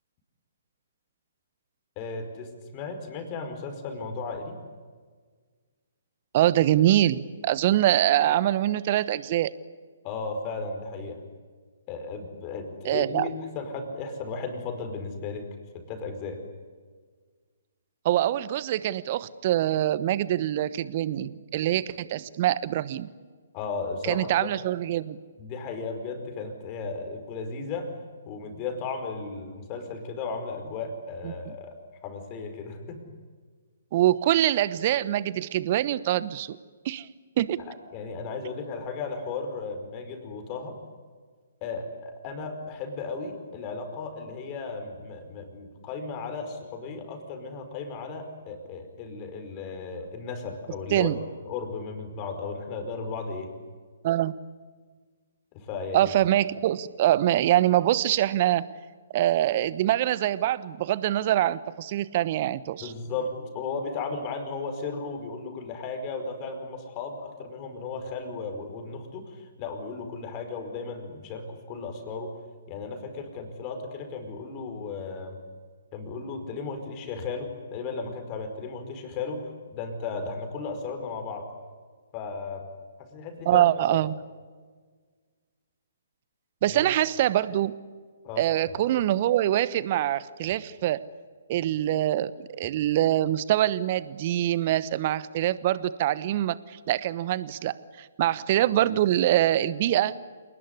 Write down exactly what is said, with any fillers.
آه، تس- سمعت سمعتي عن مسلسل موضوع عائلي؟ اه، ده جميل اظن. آه، عملوا منه ثلاث اجزاء. اه فعلا دي حقيقة. آه، ب- آه، ايه لا. ايه احسن حد احسن واحد مفضل بالنسبة لك في التلات اجزاء؟ هو اول جزء كانت اخت آه، ماجد الكدواني اللي هي كانت اسماء ابراهيم. اه بصراحة كانت عامله شغل جامد. دي حقيقة بجد، كانت هي ولذيذة ومدية طعم للمسلسل كده، وعاملة اجواء آه، حماسية كده. وكل الاجزاء ماجد الكدواني وطه الدسوقي. يعني انا عايز اقول لك على حاجة، على حوار آه، ماجد وطه. آه، انا بحب قوي العلاقه اللي هي م- م- قايمه على الصحوبيه اكتر منها قايمه على آه، آه، ال ال النسب، او اللي هو السن. القرب من بعض، او ان احنا نقرب لبعض ايه. اه. اه، فيعني فهماك تقصد- آه ما- يعني ما بصش احنا. آه دماغنا زي بعض بغض النظر عن التفاصيل التانية، يعني تقصد. بالظبط، وهو بيتعامل معاه ان هو سره وبيقول له كل حاجه، وده فعلا هم اصحاب اكتر منهم ان هو خال و- و- وابن اخته. لا، وبيقول له كل حاجه ودايما مشاركه في كل اسراره. يعني انا فاكر كان في لقطه كده كان بيقول له آه، كان بيقول له انت ليه ما قلتليش يا خالو تقريبا، لما كان تعبان انت ليه ما قلتليش يا خالو، ده انت ده احنا كل اسرارنا مع بعض. ف حسيت الحته دي فعلا اه، حلوه. اه. بس انا ب- حاسه برضو اه آه كونه ان هو يوافق مع اختلاف ال- المستوى المادي، مس- مع اختلاف برضو التعليم. لا، كان مهندس. لا، مع اختلاف برضو ال- البيئة.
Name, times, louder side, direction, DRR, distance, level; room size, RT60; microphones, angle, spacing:
voice 1, 1.9-4.6 10.0-11.2 11.9-15.5 15.7-16.4 23.5-24.3 25.4-27.9 28.2-31.8 32.0-33.0 37.7-40.8 41.6-51.1 51.4-53.5 55.5-56.1 62.8-72.3 72.7-75.4 75.9-81.5 82.1-82.6 83.0-84.0 86.6-86.8 88.2-88.4, left 4 dB, 30° left, 6 dB, 5.1 m, -35 dB
voice 2, 6.3-9.5 12.8-13.3 18.0-23.1 24.1-25.2 31.2-31.3 33.9-36.6 36.8-37.1 37.4-37.6 50.9-51.2 54.0-54.3 55.9-58.7 59.1-62.9 83.4-84.1 86.6-87.7 88.4-91.0 91.5-100.1, right 13 dB, 40° right, 17 dB, 1.1 m, -24 dB
28.0 x 20.0 x 9.8 m, 1.5 s
figure-of-eight pair, 130°, 0 cm